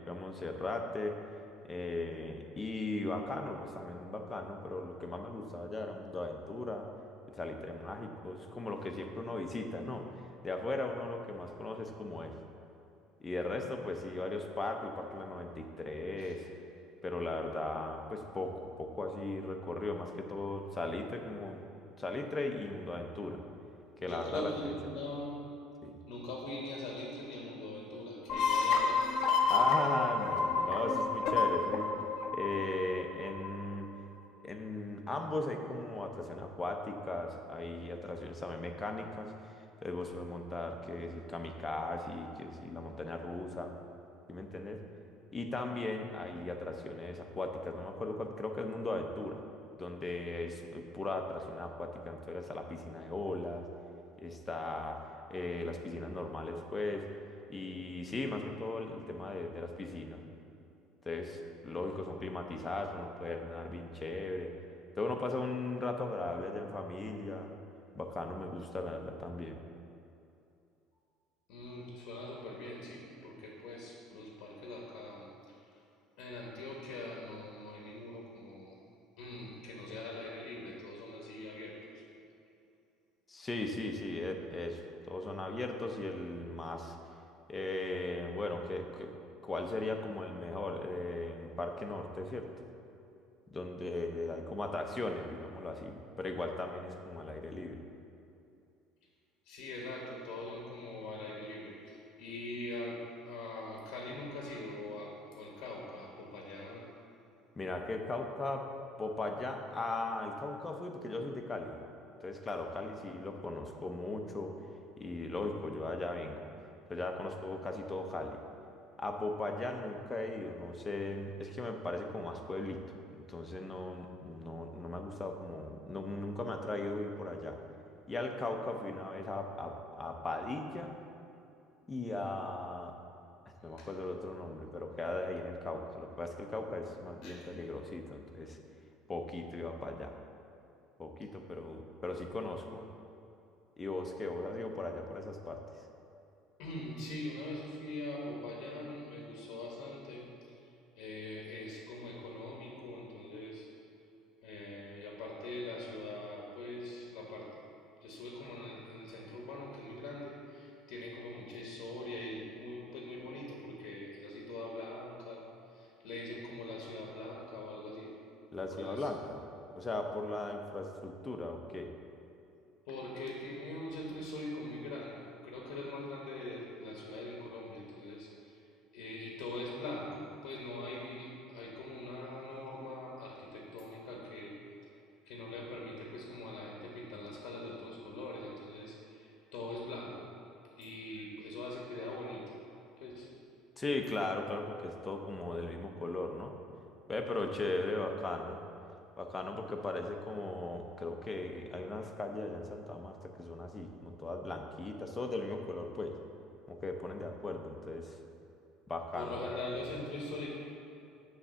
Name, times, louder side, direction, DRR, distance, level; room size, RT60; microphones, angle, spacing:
voice 1, 0.1-1.2 1.6-6.8 7.3-12.3 13.2-16.5 17.0-21.6 22.0-23.4 24.0-24.9 25.8-26.0 29.5-31.9 32.3-33.9 34.4-39.3 39.8-43.7 44.3-44.8 45.3-49.4 49.8-53.7 54.2-57.0 57.5-60.2 61.0-64.5 64.9-67.5 68.0-69.6 83.3-84.8 85.1-87.0 87.5-89.1 89.4-92.5 93.5-97.8 107.6-108.6 109.0-111.8 112.2-114.5 115.0-116.5 116.9-118.4 119.0-122.8 123.3-127.6 128.1-131.0 131.9-132.9 133.6-138.6 139.1-140.1 141.0-142.8 143.8-145.6 168.5-169.4 169.8-171.9 193.8-196.5 197.1-198.6 199.2-206.1 206.7-208.2 208.9-209.6, left 2 dB, 15° left, 4 dB, 0.6 m, -38 dB
voice 2, 24.0-25.4 26.1-29.0 71.5-75.3 76.2-78.7 79.2-82.0 99.5-103.0 103.2-106.9 133.8-133.9 137.2-137.3 146.6-150.3 151.0-153.7 154.4-157.5 158.0-165.4 165.8-168.1 168.7-169.0 172.9-178.3 178.9-184.5 185.3-189.3 189.5-190.3 190.8-192.6 193.0-193.3 209.1-210.5, left 2 dB, 80° left, -1 dB, 1.2 m, -43 dB
sound 1, 28.3-33.7, left 4 dB, 55° left, 0.7 m, -30 dB
9.9 x 3.3 x 6.9 m, 2.6 s
cardioid pair, 150°, 0 cm